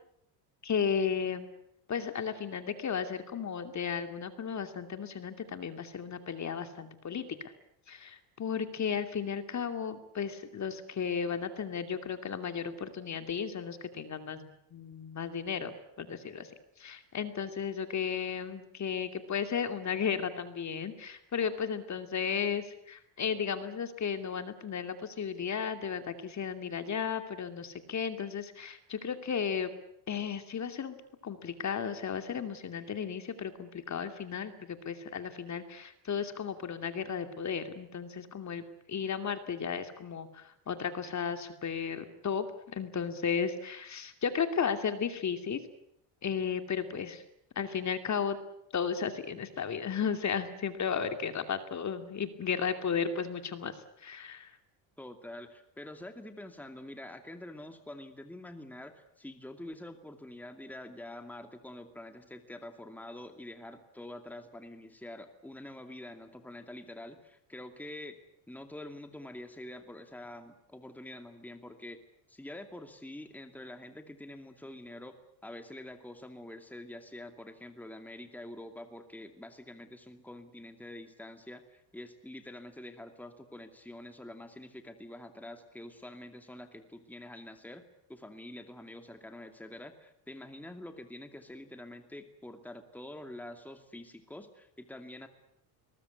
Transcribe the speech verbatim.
que pues a la final de que va a ser como de alguna forma bastante emocionante, también va a ser una pelea bastante política, porque al fin y al cabo, pues los que van a tener yo creo que la mayor oportunidad de ir son los que tengan más, más dinero, por decirlo así. Entonces eso que, que, que puede ser una guerra también, porque pues entonces, eh, digamos los que no van a tener la posibilidad, de verdad quisieran ir allá, pero no sé qué, entonces yo creo que eh, sí va a ser un poco complicado, o sea, va a ser emocionante al inicio, pero complicado al final, porque pues a la final todo es como por una guerra de poder. Entonces, como el ir a Marte ya es como otra cosa súper top. Entonces, yo creo que va a ser difícil, eh, pero pues al fin y al cabo todo es así en esta vida. O sea, siempre va a haber guerra para todo y guerra de poder, pues mucho más. Total, pero ¿sabes qué estoy pensando? Mira, acá entre nos, cuando intento imaginar si yo tuviese la oportunidad de ir allá a Marte cuando el planeta esté terraformado y dejar todo atrás para iniciar una nueva vida en otro planeta literal, creo que no todo el mundo tomaría esa idea por esa oportunidad más bien, porque si ya de por sí entre la gente que tiene mucho dinero a veces le da cosa moverse ya sea, por ejemplo, de América a Europa, porque básicamente es un continente de distancia y es literalmente dejar todas tus conexiones o las más significativas atrás, que usualmente son las que tú tienes al nacer, tu familia, tus amigos cercanos, etcétera. ¿Te imaginas lo que tiene que ser literalmente cortar todos los lazos físicos y también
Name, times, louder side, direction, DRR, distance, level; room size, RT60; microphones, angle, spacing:
voice 1, 0.6-1.5 1.9-7.2 7.9-16.5 16.8-29.7 30.1-31.0 31.2-38.6 38.9-45.6 46.2-47.2 47.6-48.4 48.7-54.5, left 7 dB, 35° left, 8 dB, 2.7 m, -34 dB
voice 2, 55.0-68.2 68.5-72.0 72.3-75.1 75.4-87.8 88.1-95.3, left 1 dB, 5° left, 7 dB, 2.5 m, -46 dB
22.5 x 20.5 x 9.7 m, 0.76 s
cardioid pair, 110°, 48 cm